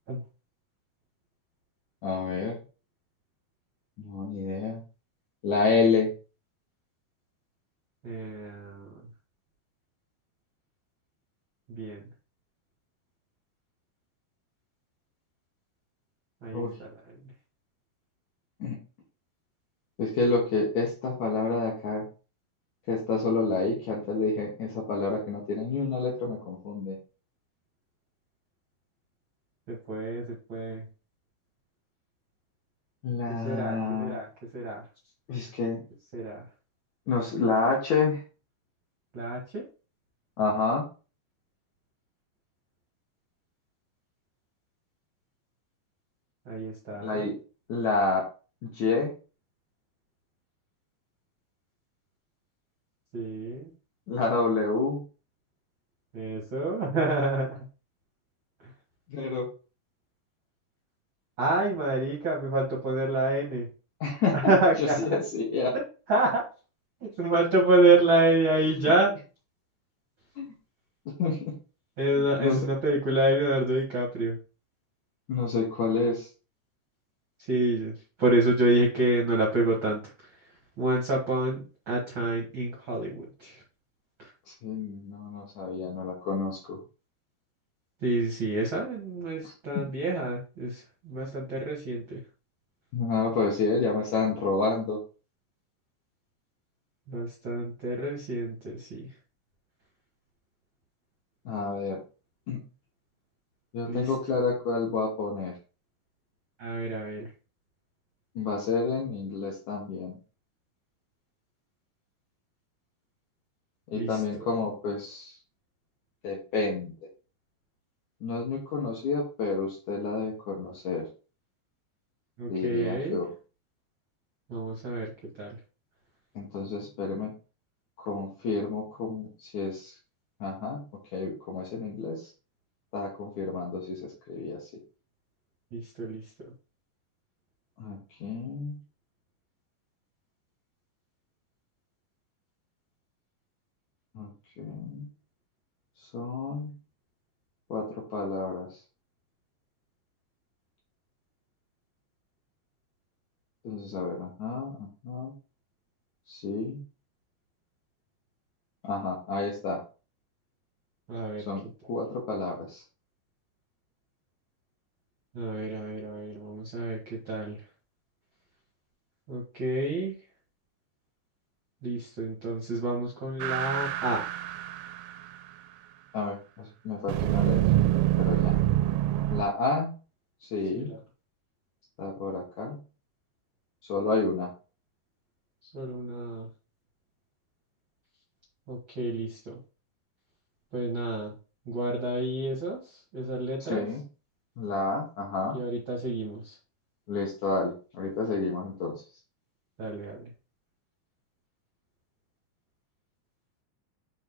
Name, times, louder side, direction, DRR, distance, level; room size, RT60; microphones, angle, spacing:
voice 1, 2.0-2.6 4.0-4.8 5.4-6.1 16.5-16.8 18.6-18.8 20.0-22.1 22.9-27.0 33.0-34.2 35.3-35.8 37.1-38.2 40.4-40.9 47.0-47.3 47.7-48.2 48.6-49.1 54.1-55.0 59.1-59.5 64.0-64.4 64.8-65.7 70.4-70.5 71.1-71.6 72.2-72.6 75.3-76.3 84.6-86.8 89.4-89.8 92.9-95.0 101.5-102.0 102.5-102.6 103.7-105.5 108.4-110.2 113.9-115.4 116.2-116.9 118.2-121.1 122.5-123.3 126.4-127.3 128.0-129.9 130.4-130.8 131.1-132.3 132.9-134.6 137.8-138.8 144.1-144.3 144.6-145.1 146.1-146.8 147.7-148.8 153.6-155.3 156.3-156.8 158.8-159.8 161.5-161.6 161.9-162.8 176.1-177.6 178.2-178.5 179.3-180.0 180.4-180.9 182.0-182.8 183.9-184.5 193.6-194.0 194.6-195.6 197.1-199.0, left 4 dB, 65° left, -2 dB, 2.0 m, -29 dB
voice 2, 8.0-8.9 11.7-12.0 16.4-16.9 17.2-17.3 29.7-30.8 33.3-34.3 34.5-34.8 36.1-36.4 39.1-39.6 46.4-47.3 53.1-53.7 56.1-57.6 58.6-58.7 61.4-63.7 64.5-65.2 65.7-65.8 66.1-66.4 67.0-69.1 72.0-74.4 77.5-77.9 78.2-80.5 80.8-83.6 84.2-84.3 88.0-92.2 97.1-99.1 103.8-104.1 106.6-107.3 113.9-114.4 122.4-123.2 124.5-125.1 125.4-125.6 135.7-136.2 161.1-161.4 165.3-167.6 169.3-170.1 171.8-174.4 180.7-181.0 185.7-186.5 188.7-189.6 190.7-191.3 191.6-193.9 195.5-196.6 199.8-200.3, right 2 dB, 65° right, -2 dB, 1.2 m, -28 dB
sound 1, 173.4-175.4 177.1-179.4, right 14 dB, 85° right, 2.6 m, -26 dB
8.4 x 3.1 x 3.6 m, 0.34 s
omnidirectional pair, 4.8 m